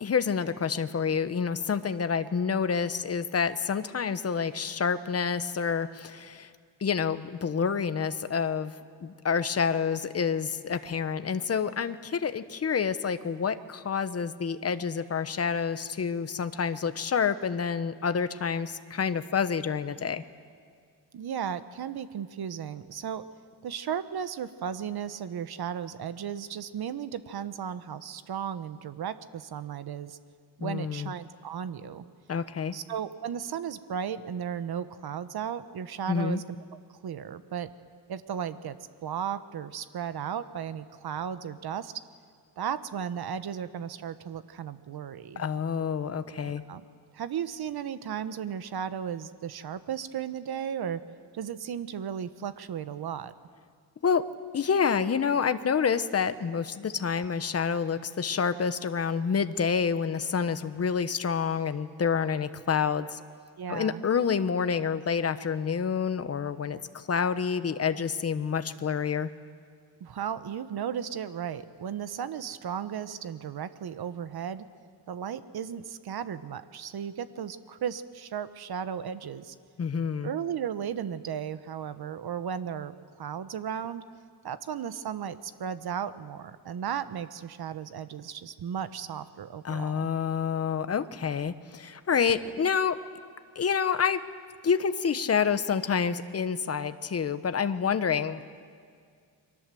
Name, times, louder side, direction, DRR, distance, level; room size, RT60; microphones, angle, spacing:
voice 1, 0.0-6.5 6.8-8.7 9.0-20.2 30.6-31.1 32.3-32.8 36.1-36.4 45.4-46.6 54.0-54.3 54.5-63.2 63.7-69.3 79.8-80.3 89.6-93.0 93.5-94.2 94.6-98.6, left 6 dB, 35° left, 11 dB, 1.0 m, -28 dB
voice 2, 21.1-23.2 23.6-30.2 30.6-32.0 32.7-36.4 37.0-37.7 38.1-41.9 42.6-45.4 46.3-46.8 47.1-51.0 51.3-53.3 63.6-64.0 70.0-74.6 75.1-79.5 80.2-84.0 84.4-90.1, right 8 dB, 55° right, 13 dB, 1.1 m, -35 dB
29.5 x 23.5 x 7.7 m, 2.1 s
wide cardioid pair, 155°, 44 cm